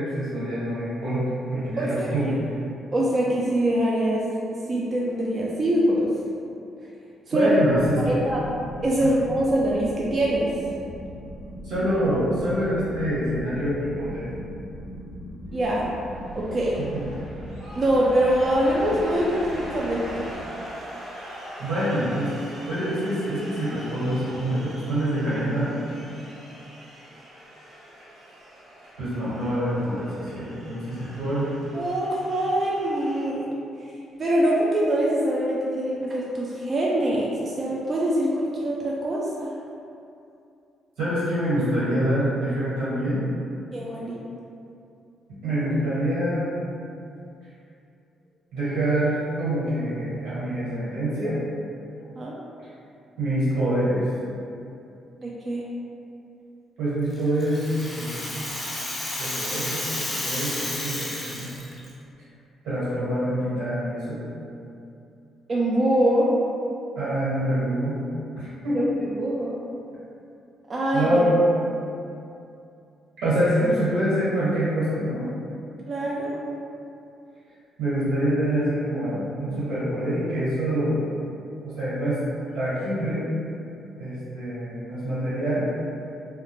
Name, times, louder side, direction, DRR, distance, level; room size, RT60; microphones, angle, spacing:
voice 1, 0.0-2.4 7.3-8.2 9.0-9.1 11.6-14.2 16.8-17.1 21.6-25.8 29.0-31.5 41.0-43.2 45.4-46.5 48.5-51.4 53.2-54.0 56.8-58.3 59.2-61.5 62.6-64.2 66.9-68.0 68.4-68.9 70.9-71.3 73.2-75.3 77.8-81.0 81.6-82.2 82.5-83.2 84.0-85.7, right 1 dB, 90° right, -11 dB, 1.1 m, -26 dB
voice 2, 1.8-2.4 2.9-4.2 4.7-6.1 7.3-7.5 8.1-8.4 8.8-10.5 15.5-15.9 16.3-16.8 17.7-20.4 31.7-33.5 34.2-39.5 43.7-44.2 52.2-52.4 55.2-55.6 65.5-66.3 68.7-69.6 70.7-71.2 75.9-76.4, right 1 dB, 35° right, -5 dB, 0.3 m, -24 dB
sound 1, 7.7-20.4, equal, 80° left, 0.3 m, -39 dB
sound 2, 15.9-33.2, equal, 75° right, 0.7 m, -41 dB
Rattle (instrument), 57.1-61.9, left 1 dB, 30° left, 0.6 m, -31 dB
2.2 x 2.0 x 2.9 m, 2.6 s
cardioid pair, 90°, 0 cm